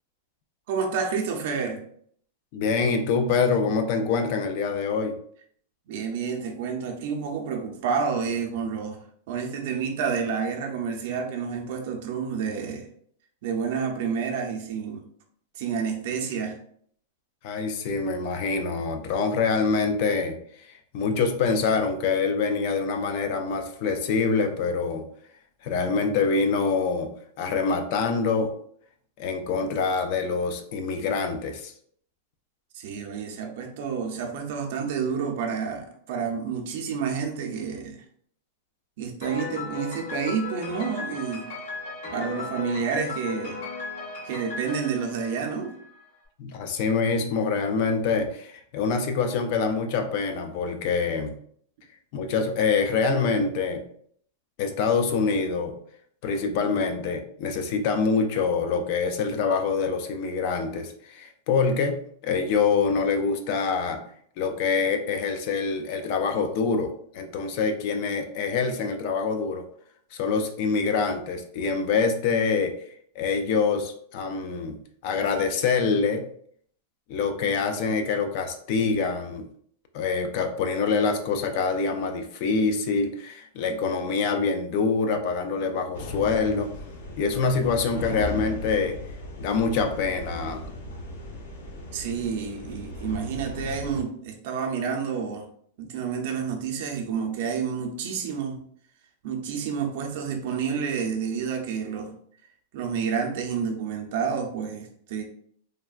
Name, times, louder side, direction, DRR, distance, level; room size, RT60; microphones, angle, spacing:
voice 1, 0.7-1.8 5.9-9.0 9.3-12.9 13.4-15.0 15.6-16.6 32.7-38.0 39.0-41.5 42.1-43.6 44.2-45.7 91.9-95.5 95.8-98.6 99.2-102.1 102.7-105.2, right 6 dB, 55° right, 2 dB, 0.6 m, -29 dB
voice 2, 2.5-5.2 17.4-25.0 25.6-27.1 27.4-28.5 29.2-31.7 46.4-51.4 52.1-53.8 54.6-55.7 56.2-64.0 64.4-69.7 70.1-76.2 77.1-79.5 79.9-86.7 87.2-89.0 89.4-90.6, left 5 dB, 45° left, 6 dB, 0.4 m, -25 dB
Piano, 39.2-46.0, left 4 dB, 65° left, 1.4 m, -36 dB
sound 1, 85.9-94.0, left 2 dB, 85° left, 0.7 m, -37 dB
3.3 x 2.1 x 2.4 m, 0.63 s
supercardioid pair, 155°, 0 cm